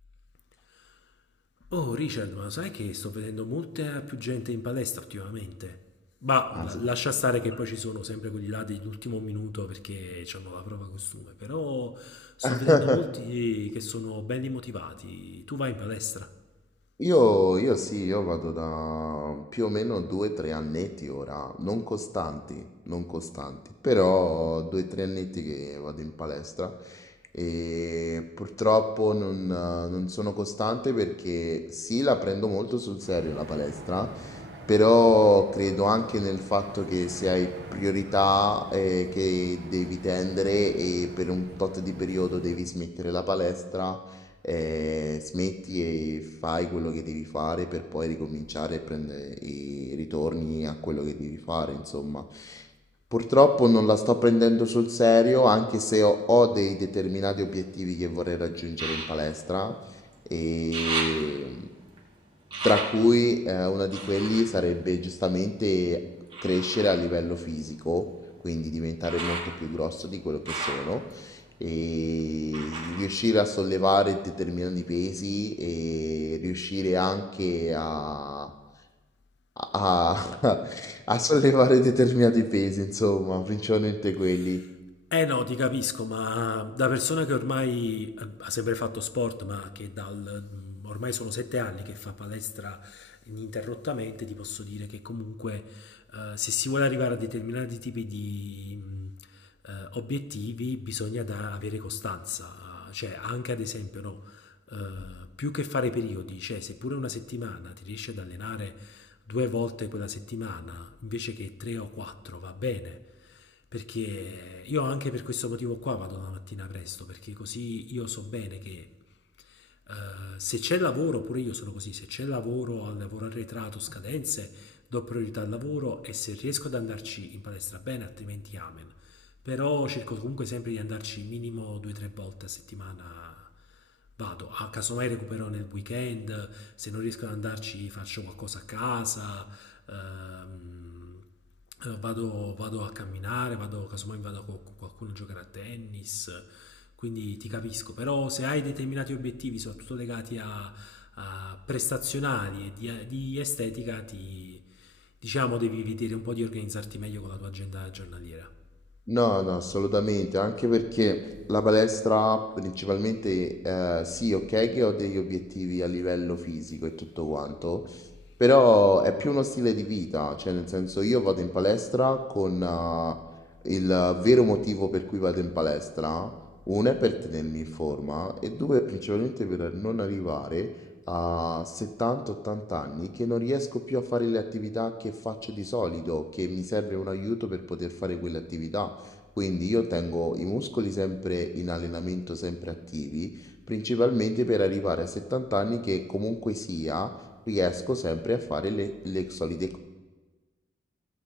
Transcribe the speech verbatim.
Oh Richard, ma sai che sto vedendo molta più gente in palestra ultimamente? Ma Ah, la- sì. lascia stare che poi ci sono sempre quelli là dell'ultimo minuto perché hanno la prova costume, però sto vedendo molti che sono belli motivati. Tu vai in palestra? Io, io sì, io vado da più o meno due o tre annetti ora, non costanti, non costanti, però due o tre annetti che vado in palestra e purtroppo non, non sono costante perché sì, la prendo molto sul serio la palestra, però credo anche nel fatto che se hai priorità eh, che devi tendere e per un tot di periodo devi smettere la palestra, eh, smetti e fai quello che devi fare per poi ricominciare e prendere i ritorni a quello che devi fare, insomma. Purtroppo non la sto prendendo sul serio, anche se ho, ho dei determinati obiettivi che vorrei raggiungere in palestra, e tra cui eh, uno di quelli sarebbe giustamente crescere a livello fisico, quindi diventare molto più grosso di quello che sono e riuscire a sollevare determinati pesi e riuscire anche a a, a sollevare determinati pesi, insomma, principalmente quelli. Eh no, ti capisco, ma da persona che ormai eh, ha sempre fatto sport, ma che dal, mm, ormai sono sette anni che fa palestra ininterrottamente, ti posso dire che comunque eh, se si vuole arrivare a determinati tipi di mm, eh, obiettivi bisogna da- avere costanza, cioè anche ad esempio no, eh, più che fare periodi, cioè seppure una settimana ti riesci ad allenare due volte quella settimana invece che tre o quattro va bene perché io anche per questo motivo qua vado la mattina presto, perché così io so bene che eh, se c'è lavoro, pure io sono così, se c'è lavoro, al lavoro arretrato, scadenze, do priorità al lavoro e se riesco ad andarci in palestra bene, altrimenti amen. Però cerco comunque sempre di andarci minimo due o tre volte a settimana. Vado, a casomai recupero nel weekend, se non riesco ad andarci faccio qualcosa a casa, ehm, eh, vado, vado a camminare, vado, casomai vado con con qualcuno a giocare a tennis, quindi ti capisco, però se hai determinati obiettivi, soprattutto legati a, a prestazionali e di, di estetica, ti, diciamo devi vedere un po' di organizzarti meglio con la tua agenda giornaliera. No, no, assolutamente, anche perché la palestra principalmente, eh, sì, ok che ho degli obiettivi a livello fisico e tutto quanto, però è più uno stile di vita, cioè nel senso io vado in palestra con eh, il vero motivo per cui vado in palestra, uno è per tenermi in forma e due principalmente per non arrivare a settanta ottanta anni che non riesco più a fare le attività che faccio di solito, che mi serve un aiuto per poter fare quelle attività. Quindi io tengo i muscoli sempre in allenamento, sempre attivi, principalmente per arrivare a settanta anni che comunque sia riesco sempre a fare le, le solite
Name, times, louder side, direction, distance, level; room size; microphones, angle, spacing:
voice 1, 1.7-5.8 6.2-16.3 85.1-113.0 113.2-118.9 119.5-133.5 134.2-141.2 141.8-158.5, left 4 dB, 70° left, 0.5 m, -33 dB
voice 2, 12.4-13.0 17.0-34.4 34.7-44.0 44.4-52.7 53.1-59.7 60.3-61.7 62.6-66.0 66.4-68.1 68.4-78.5 79.6-84.6 159.1-161.2 161.5-168.0 168.4-173.2 173.6-176.3 176.7-180.7 181.1-188.9 189.4-193.3 193.7-197.1 197.5-199.8, left 1 dB, 20° left, 0.5 m, -26 dB
sound 1, 33.0-42.6, right 1 dB, 65° right, 1.1 m, -43 dB
sound 2, 56.5-57.9 58.7-60.2 60.5-65.7 66.3-74.1 74.5-75.3 75.8-75.9, right 3 dB, 25° right, 1.7 m, -37 dB
16.0 x 7.8 x 4.2 m
head